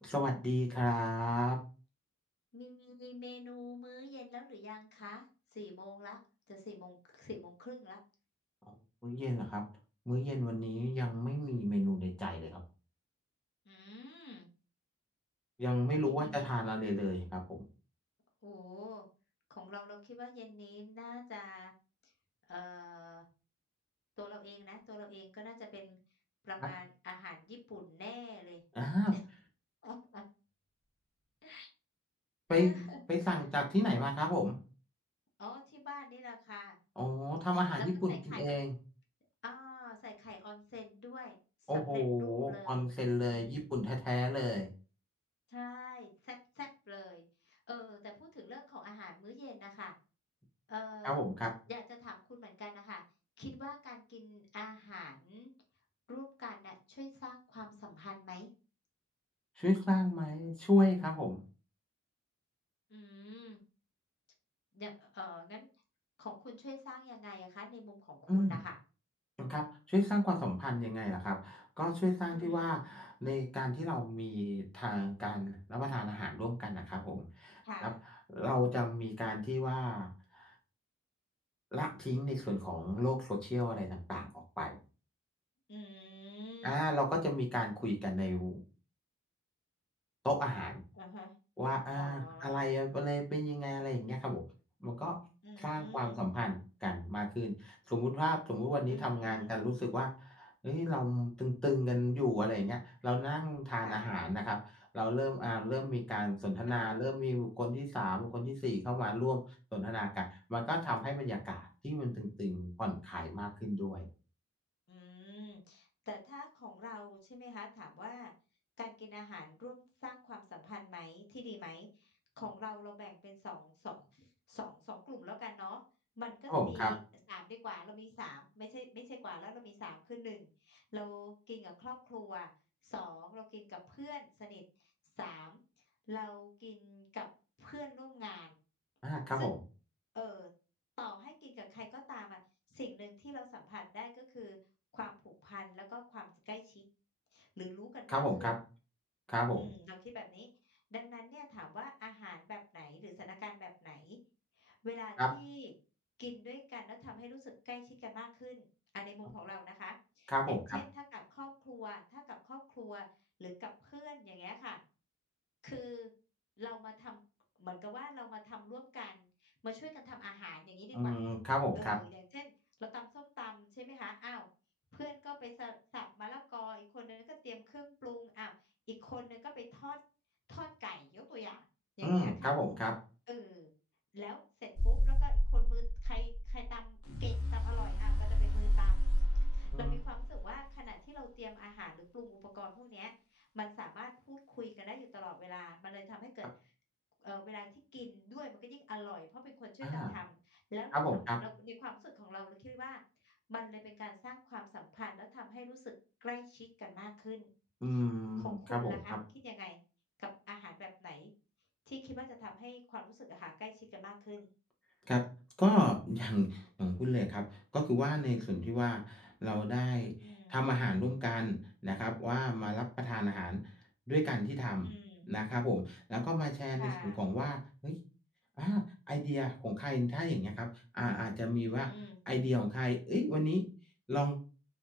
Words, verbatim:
สวัสดีครับมีเมนูมื้อเย็นแล้วหรือยังคะสี่โมงแล้วจะสี่โมงสี่โมงครึ่งแล้วอ๋อมื้อเย็นเหรอครับมื้อเย็นวันนี้ยังไม่มีเมนูในใจเลยครับอืมยังไม่รู้ว่าจะทานอะไรเลยครับผมโอ้โฮของเราเราคิดว่าเย็นนี้น่าจะเอ่อตัวเราเองนะตัวเราเองก็น่าจะเป็นประมาณครับอาหารญี่ปุ่นแน่เลย อาไปไปสั่งจากที่ไหนมาครับผมอ๋อที่บ้านนี่แหละค่ะอ๋อทำอาหารญี่ปุ่นแล้วก็ใส่ไข่กินเองอาใส่ไข่ onsen ด้วยโอ้โฮ สำเร็จรูปเลย onsen เลยญี่ปุ่นแท้ๆเลยใช่แซ่บๆเลยเออแต่พูดถึงเรื่องของอาหารมื้อเย็นน่ะค่ะเอ่อครับผมครับอยากจะถามคุณเหมือนกันน่ะค่ะคิดว่าการกินอาหารร่วมกันน่ะช่วยสร้างความสัมพันธ์ไหมช่วยสร้างไหมช่วยครับผมอืมอย่างเอ่องั้นของคุณช่วยสร้างยังไงอะคะในมุมของอืม คุณน่ะค่ะครับช่วยสร้างความสัมพันธ์ยังไงล่ะครับก็ช่วยสร้างอืมที่ว่าในการที่เรามีทางการรับประทานอาหารร่วมกันน่ะครับผมค่ะครับเราจะมีการที่ว่าละทิ้งในส่วนของโลก social อะไรต่างๆออกไปอืมอาเราก็จะมีการคุยกันในวโต๊ะอาหารอะฮะว่าอาอ๋ออะไรอะไรเป็นยังไงอะไรอย่างเงี้ยครับผมมันก็อืสร้างความสัมมพันธ์กันมากขึ้นสมมุติว่าสมมุติวันอืนี้ทำงานกันมรู้สึกว่าเฮ้ยเราตึงๆกันอยู่อะไรอย่างเงี้ยเรานั่งทานอาค่ะหารนะครับเราเริ่มอ่าเริ่มมีการสนทนาอะฮะเริ่มมีบุคคลที่สามบุคคลที่สี่เข้ามาร่วมสนทนากันมันก็ทำให้บรรยากาศที่มันตึงๆผ่อนคลายมากขึ้นด้วยอืมแต่ถ้าของเราใช่ไหมคะถามว่าการกินอาหารร่วมสร้างความสัมพันธ์ไหมที่ดีไหมของเราเราแบ่งเป็นสองสองสองสองกลุ่มแล้วกันเนาะมันก็จะมีครับผมครับสามดีกว่าเรามีสามไม่ใช่ไม่ใช่กว่าแล้วเรามีสามคือหนึ่งเรากินกับครอบครัวสองเรากินกับเพื่อนสนิทสามเรากินกับเพื่อนร่วมงานอาครับผซึ่ง มเอ่อต่อให้กินกับใครก็ตามอะสิ่งหนึ่งที่เราสัมผัสได้ก็คือความผูกพันแล้วก็ความใกล้ชิดหรือรู้กันมากขึ้นครับผมครับครับผม อืมเราคิดแบบนี้ดังนั้นเนี่ยถามว่าอาหารแบบไหนหรือสถานการณ์แบบไหนเวลาครับที่กินด้วยกันแล้วทำให้รู้สึกใกล้ชิดกันมากขึ้นอ่าในมุมของเรานะคะครับผมครับอย่างเช่นถ้ากับครอบครัวถ้ากับครอบครัวหรือกับเพื่อนอย่างเงี้ยค่ะคือเรามาทำเหมือนกับว่าเรามาทำร่วมกัน มาช่วยกันทำอาหารอย่างงี้ดีกว่าอืมครับผมเอครับออย่างเช่นเราตำส้มตำใช่ไหมคะอ้าวเพื่อนก็ไปสสับมะละกออีกคนหนึ่งก็เตรียมเครื่องปรุงอ้าวอีกคนหนึ่งก็ไปทอดทอดไก่ยกตัวอย่างออืมย่างเงี้ยค่ะครับผมครับเออแล้วเสร็จปุ๊บแล้วก็อีกคนมือใครใครตำเก่งตำอร่อยอาก็จะเป็นมือตำเรามีความอืมรู้สึกว่าขณะที่เราเตรียมอาหารหรือปรุงอุปกรณ์พวกเนี้ยมันสามารถพูดคุยกันได้อยู่ตลอดเวลามันเลยทำให้เกิด ครับเอ่อเวลาที่กินด้วยมันก็ยิ่งอร่อยเพราะเป็นคนช่วยอากันทำแล้วเราทำครับผมครับเราในความรู้สึกของเราเราคิดว่ามันเลยเป็นการสร้างความสัมพันธ์แล้วทำให้รู้สึกใกล้ชิดกันมากขึ้นอืมของคคุณล่ะคะรับผมครับ คิดยังไงกับอาหารแบบไหนที่คิดว่าจะทำให้ความรู้สึกอะค่ะใกล้ชิดกันมากขึ้นครับก็อย่างของคุณเลยครับก็คือว่าในส่วนที่ว่าเราได้อืมทำอาหารร่วมกันนะครับว่ามารับประทานอาหารด้วยกันที่ทอืำมนะครับผมแล้วก็มาแชร์ในค่ะส่วนของว่าเฮ้ยอาไอเดียของใครถ้าอย่างเงี้ยครับอ่าอาจจะมีอืว่าไอมเดียของใครเฮ้ยวันนี้ลอง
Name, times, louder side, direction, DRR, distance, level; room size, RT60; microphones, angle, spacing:
voice 1, 0.0-1.6 9.0-9.6 10.1-12.6 15.6-17.6 28.7-29.1 32.5-32.8 33.1-34.5 37.0-38.7 41.7-44.7 51.0-51.5 59.6-61.4 68.3-68.6 69.4-77.9 78.3-80.5 81.7-84.3 84.6-84.8 86.6-88.6 90.2-90.8 91.6-94.4 94.8-95.2 95.6-109.4 109.7-114.1 126.5-126.9 139.0-139.5 148.1-148.6 149.3-149.7 155.2-155.3 160.3-160.8 170.9-172.0 182.0-182.9 189.7-189.9 199.8-200.1 200.9-201.4 207.8-209.0 215.1-215.2 215.6-220.1 220.5-221.6 221.8-223.6 224.1-224.9 225.3-226.9 227.2-228.0 228.6-230.7 230.9-231.9 232.3-233.6 234.1-234.4, left 1 dB, 5° left, -2 dB, 0.7 m, -34 dB
voice 2, 2.5-5.3 5.5-6.2 6.5-8.0 13.7-14.5 15.9-16.5 18.4-19.1 19.5-21.7 22.5-23.2 24.2-26.0 26.4-28.6 29.1-29.2 29.8-30.2 31.4-31.7 32.5-33.4 35.4-36.8 37.8-38.6 39.4-41.4 41.7-42.9 43.3-43.7 45.5-49.9 50.7-51.2 51.7-53.0 53.4-55.5 56.1-58.5 62.9-63.6 64.7-65.7 66.2-68.7 72.3-72.8 77.6-78.0 85.7-86.8 90.9-91.3 91.9-92.8 95.4-96.2 98.9-99.5 103.8-104.2 106.7-107.0 114.9-118.3 118.8-122.1 122.4-125.8 126.2-127.0 127.3-132.5 132.8-134.6 135.2-135.6 136.1-137.3 137.6-138.5 139.4-139.5 140.1-140.5 141.0-142.4 142.7-144.6 144.9-146.8 147.3-148.5 149.5-154.2 154.6-155.7 156.2-158.7 158.9-163.1 163.4-164.8 165.6-166.1 166.6-167.2 167.6-171.2 171.8-172.5 172.8-174.5 174.9-178.5 178.9-180.0 180.5-181.6 182.0-182.5 183.3-183.7 184.1-189.1 189.5-196.5 197.2-205.9 206.2-207.5 207.9-208.0 208.4-209.8 210.2-211.3 211.9-214.5 220.2-220.7 224.8-225.3 226.8-227.2 231.5-232.2, left 3 dB, 50° left, 2 dB, 0.7 m, -47 dB
sound 1, 184.8-190.8, equal, 85° left, 0.7 m, -30 dB
2.9 x 2.5 x 2.2 m, 0.33 s
head